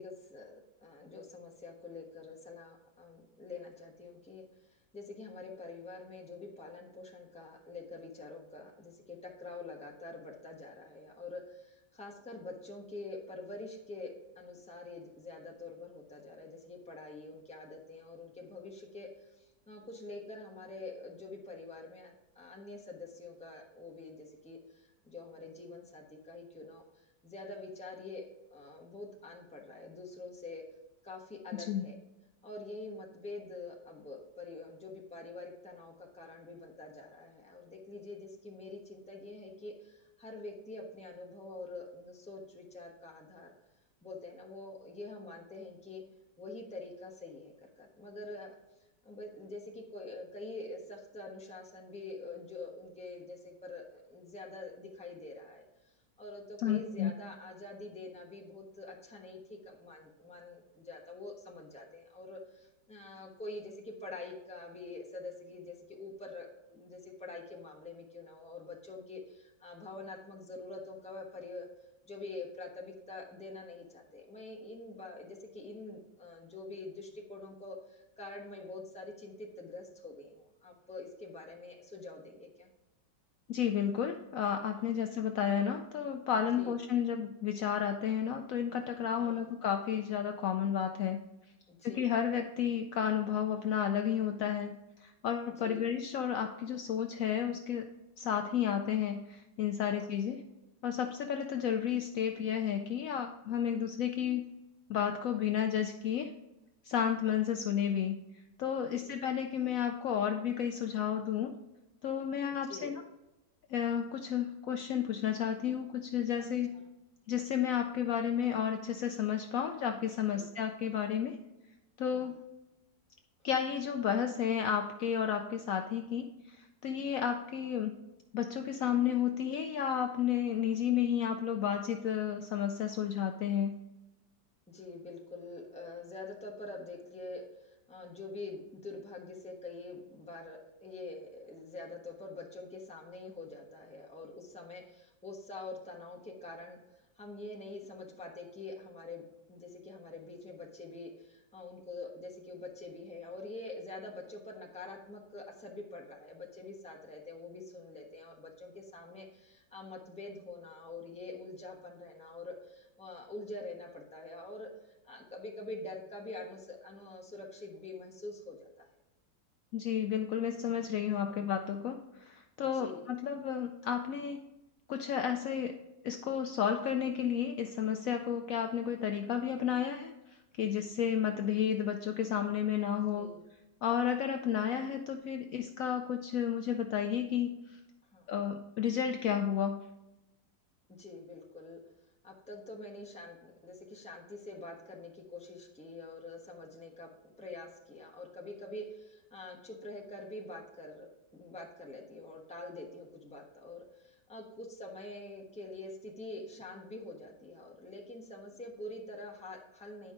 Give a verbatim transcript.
इस अ, जो समस्या को लेकर सलाह अ, लेना चाहती हूँ कि जैसे कि हमारे परिवार में जो भी पालन-पोषण का लेकर विचारों का जैसे कि टकराव लगातार बढ़ता जा रहा है और ख़ासकर बच्चों के परवरिश के अनुसार ये ज़्यादा तौर पर होता जा रहा है। जैसे कि पढ़ाई, उनकी आदतें और उनके भविष्य के अ, कुछ लेकर हमारे जो भी परिवार में अ, अन्य सदस्यों का वो भी जैसे कि जो हमारे जीवन साथी का ही क्यों ना हो, ज़्यादा विचार ये अ, बहुत आन पड़ रहा है, दूसरों से काफ़ी अलग जी, है। और यही मतभेद अब परि जो भी पारिवारिक तनाव का कारण भी बनता जा रहा है। और देख लीजिए जिसकी मेरी चिंता ये है कि हर व्यक्ति अपने अनुभव और न सोच विचार का आधार बोलते हैं ना, वो ये हम मानते हैं कि वही तरीका सही है कर कर। मगर अ, ब जैसे कि कोई अ, कई सख्त अनुशासन भी अ, जो उनके जैसे पर ज़्यादा दिखाई दे रहा है। और तो कहीं वाक़ई। ज़्यादा आज़ादी देना भी बहुत अच्छा नहीं ठीक मान मान जाता, वो समझ जाते हैं। और अ, कोई जैसे कि पढ़ाई का भी सदस्य की जैसे कि ऊपर जैसे पढ़ाई के मामले में क्यों ना हो और बच्चों की अ, भावनात्मक ज़रूरतों का परि जो भी प्राथमिकता देना नहीं चाहते। मैं इन बा जैसे कि इन अ, जो भी दृष्टिकोणों को कारण मैं बहुत सारी चिंतित ग्रस्त हो गई हूँ। आप इसके बारे में सुझाव देंगे क्या? जी, बिल्कुल। अ, आपने जैसे बताया ना तो जी। पालन-पोषण जब विचार आते हैं ना तो इनका टकराव होना हाँ। तो काफ़ी ज़्यादा कॉमन बात है। क्योंकि जी, हर व्यक्ति का अनुभव अपना अलग ही होता है और जी। परिवेश और आपकी जो सोच है उसके साथ ही आते हैं इन सारी हाँ, चीज़ें। और सबसे पहले तो ज़रूरी स्टेप यह है कि अ, हम एक-दूसरे की बात को बिना जज किए शांत मन से सुने भी। तो इससे जी, पहले कि मैं आपको और भी कई सुझाव दूँ, तो मैं आपसे जी। ना अ, कुछ क्वेश्चन पूछना चाहती हूँ, कुछ जैसे अच्छा, जिससे मैं आपके बारे में और अच्छे से समझ पाऊँ, जो आपकी जी। समस्या के बारे में। तो हाँ, क्या ये जो बहस है आपके और आपके साथी की, तो ये आपके बच्चों के सामने होती है या अपने निजी में ही आप लोग बातचीत अ, समस्या सुलझाते हैं? जी, बिल्कुल अ, ज़्यादातर पर अब देखिए अ, जो भी दुर्भाग्य से कई बार ये ज़्यादा तौर पर बच्चों के सामने ही हो जाता है और उस समय गुस्सा और तनाव के कारण हम ये नहीं समझ पाते कि हमारे जैसे कि हमारे बीच में बच्चे भी अ, उनको जैसे कि वो बच्चे भी हैं और ये ज़्यादा बच्चों पर नकारात्मक असर भी पड़ रहा है। बच्चे भी साथ रहते हैं, वो भी सुन लेते हैं और बच्चों के सामने अ, मतभेद होना और ये उलझापन रहना और अ, उलझा रहना पड़ता है और अ, कभी-कभी डर का भी अनुस अनु सुरक्षित भी महसूस हो जाता है। जी, बिल्कुल, मैं समझ रही हूँ आपकी बातों को। तो जी, मतलब अ, आपने कुछ ऐसे इसको सॉल्व करने के लिए इस समस्या को क्या आपने कोई तरीका भी अपनाया है कि जिससे मतभेद बच्चों के सामने में ना हो? जी, और अगर अपनाया है तो फिर इसका कुछ मुझे बताइए कि हाँ। अ, रिज़ल्ट क्या हुआ? जी, बिल्कुल। अब तक तो मैंने शांत जैसे कि शांति से बात करने की कोशिश की और समझने का प्रयास किया और कभी-कभी अ, चुप रहकर भी बात कर बात कर लेती हूँ और टाल देती हूँ कुछ बात और अ, कुछ समय के लिए स्थिति शांत भी हो जाती है और लेकिन समस्या पूरी तरह हा हल नहीं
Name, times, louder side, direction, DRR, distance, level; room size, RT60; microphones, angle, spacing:
voice 1, 0.0-4.5 4.9-28.3 28.5-30.7 31.0-32.0 32.4-43.5 44.0-46.0 46.4-48.5 49.0-71.7 72.0-82.7 84.9-85.1 86.6-86.8 89.1-89.5 91.7-92.1 95.5-95.9 99.9-100.1 108.9-109.1 112.7-112.9 116.4-116.8 120.3-120.5 122.1-122.3 134.7-168.9 171.2-171.5 172.6-173.0 183.1-183.4 188.1-188.3 190.9-191.8 192.2-210.1, left 2 dB, 5° left, -1 dB, 0.8 m, -46 dB
voice 2, 31.5-31.8 56.6-57.1 83.5-91.2 91.9-94.8 95.0-97.9 98.2-100.4 100.8-104.5 104.9-106.3 106.8-108.2 108.6-111.6 112.0-113.0 113.7-116.8 117.3-121.4 122.0-122.3 123.4-127.9 128.3-133.8 169.7-174.4 174.9-175.7 176.0-180.1 180.6-183.3 183.8-187.8 188.3-189.9, left 9 dB, 85° left, 5 dB, 0.7 m, -32 dB
9.8 x 5.2 x 3.7 m, 0.97 s
omnidirectional pair, 2.0 m